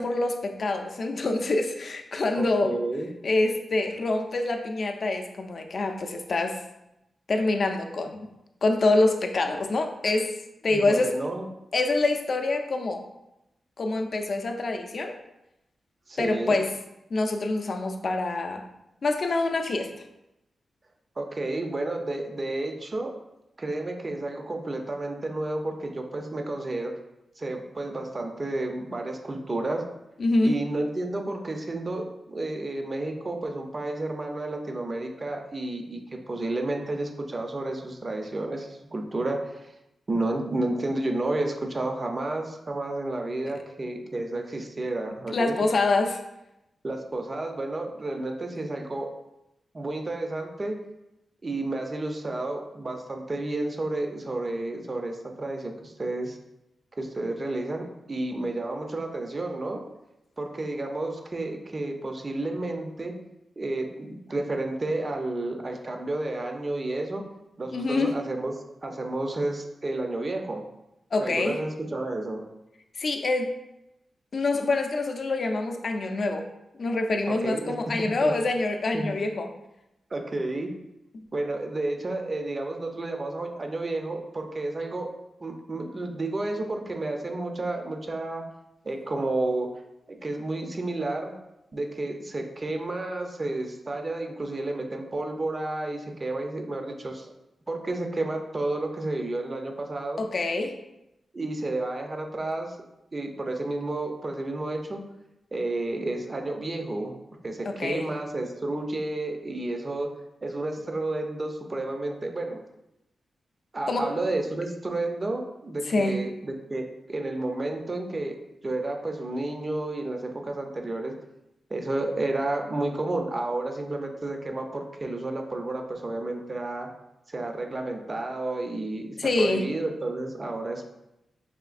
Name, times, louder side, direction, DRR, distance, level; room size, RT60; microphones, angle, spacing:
voice 1, 0.0-2.8 3.2-6.6 7.3-8.3 8.6-10.4 10.6-11.1 11.7-13.0 13.8-15.1 16.2-16.7 17.1-18.7 19.0-19.9 30.2-30.6 43.4-43.5 45.3-46.2 67.7-68.2 71.1-71.6 73.0-73.5 74.3-76.5 76.8-79.5 100.2-100.8 107.7-108.1 113.9-114.1 115.9-116.2 129.2-129.7, left 2 dB, 50° left, 5 dB, 0.4 m, -26 dB
voice 2, 2.4-3.1 10.7-11.5 16.1-16.6 21.2-23.1 23.6-26.9 27.4-29.9 30.4-39.7 40.1-45.6 46.8-49.1 49.7-50.8 51.4-56.4 57.0-59.8 60.4-63.1 63.6-67.3 67.6-68.5 68.8-70.7 71.2-72.4 77.3-78.3 78.9-79.1 80.1-80.7 81.3-85.1 85.4-88.5 88.8-89.7 90.1-91.3 91.7-97.3 97.7-100.2 101.3-102.8 103.1-105.0 105.5-107.1 107.4-110.1 110.4-112.6 113.7-118.4 118.6-121.1 121.7-126.9 127.3-130.9, right 2 dB, 30° right, 4 dB, 0.5 m, -31 dB
4.9 x 3.2 x 2.4 m, 0.89 s
wide cardioid pair, 105°, 0 cm